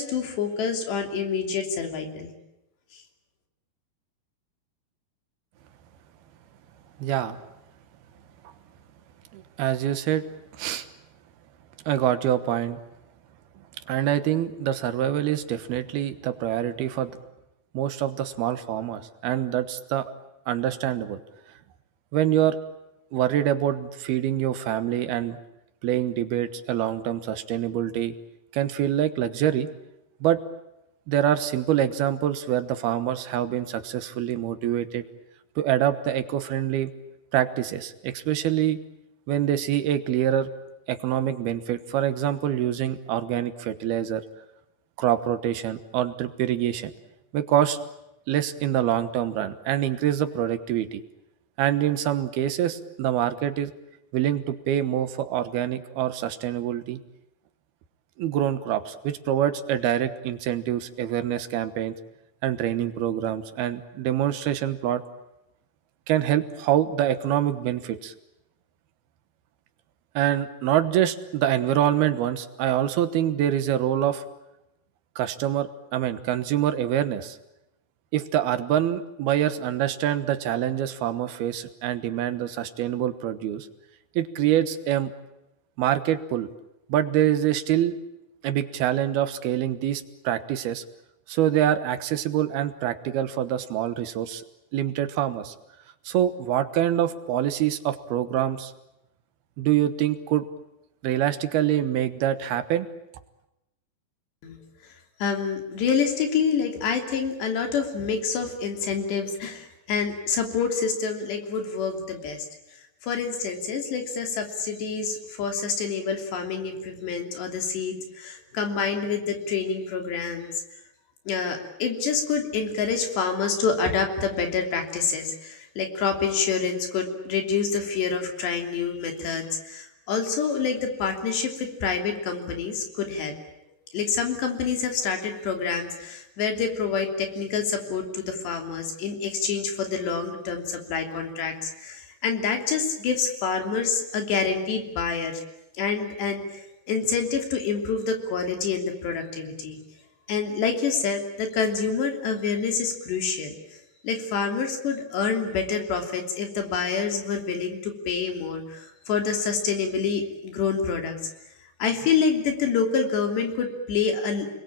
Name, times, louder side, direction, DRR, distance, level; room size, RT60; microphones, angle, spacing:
voice 1, 0.0-2.3 104.4-104.6 105.2-112.5 113.0-120.5 121.3-133.3 133.9-145.4 145.8-149.8 150.3-153.6 154.0-161.2 161.8-164.5, left 5 dB, 85° left, 4 dB, 5.3 m, -27 dB
voice 2, 7.0-7.4 9.3-10.2 10.6-10.9 11.9-12.8 13.9-17.1 17.7-20.1 20.5-21.2 22.1-22.6 23.1-25.4 25.8-28.1 28.5-29.7 30.2-30.4 31.1-35.0 35.6-36.9 37.3-38.8 39.3-40.5 40.9-44.2 45.0-46.9 47.3-47.8 48.3-51.0 51.6-53.7 54.1-57.0 58.2-61.9 62.4-65.0 66.1-68.1 70.1-74.2 75.2-77.4 78.1-83.7 84.2-85.1 85.8-86.5 86.9-88.0 88.4-90.8 91.3-94.4 94.7-95.5 96.1-98.7 99.6-100.5 101.0-102.9, right 11 dB, 75° right, 10 dB, 3.1 m, -25 dB
29.5 x 21.5 x 8.8 m, 0.91 s
omnidirectional pair, 4.8 m